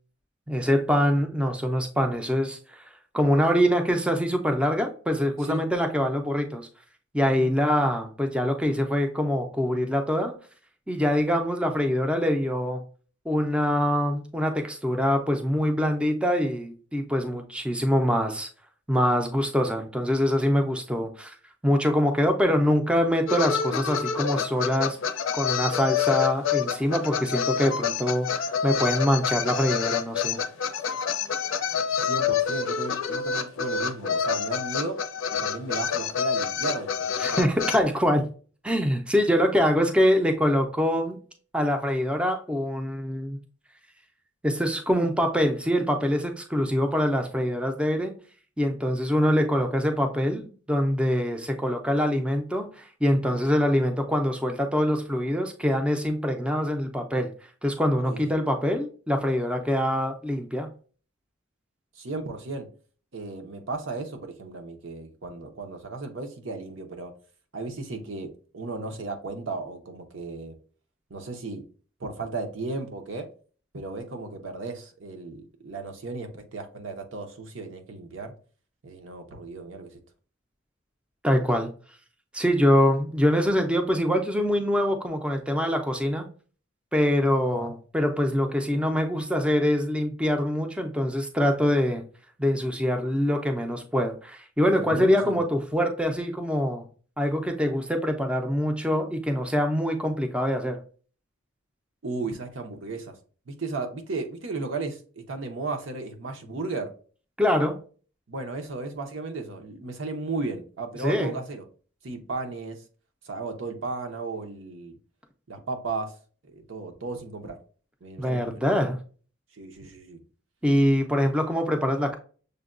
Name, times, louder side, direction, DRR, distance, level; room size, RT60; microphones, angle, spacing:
voice 1, 0.5-2.9 3.1-6.7 7.1-10.4 10.9-12.8 13.3-18.5 18.9-21.3 21.6-25.0 25.3-30.4 37.2-38.3 38.6-41.2 41.5-43.4 44.4-48.1 48.6-57.3 57.6-60.7 81.2-81.7 82.3-86.3 86.9-92.0 92.4-96.9 97.2-100.8 107.4-107.8 111.0-111.3 118.2-119.0 120.6-122.2, equal, 5° right, 4 dB, 0.4 m, -24 dB
sound 1, 23.3-37.8, left 7 dB, 90° left, 0.5 m, -27 dB
voice 2, 32.0-35.0 35.3-37.4 58.0-58.3 62.0-62.7 63.1-67.1 67.5-70.5 71.1-71.6 72.0-73.3 73.7-78.3 78.8-79.9 87.5-87.7 94.8-95.4 102.0-103.1 103.5-106.9 108.3-111.6 112.0-112.8 113.2-115.0 115.5-116.1 116.4-117.6 118.0-118.6 119.5-120.2, right 3 dB, 75° right, 4 dB, 0.8 m, -35 dB
6.6 x 2.2 x 2.4 m, 0.40 s
head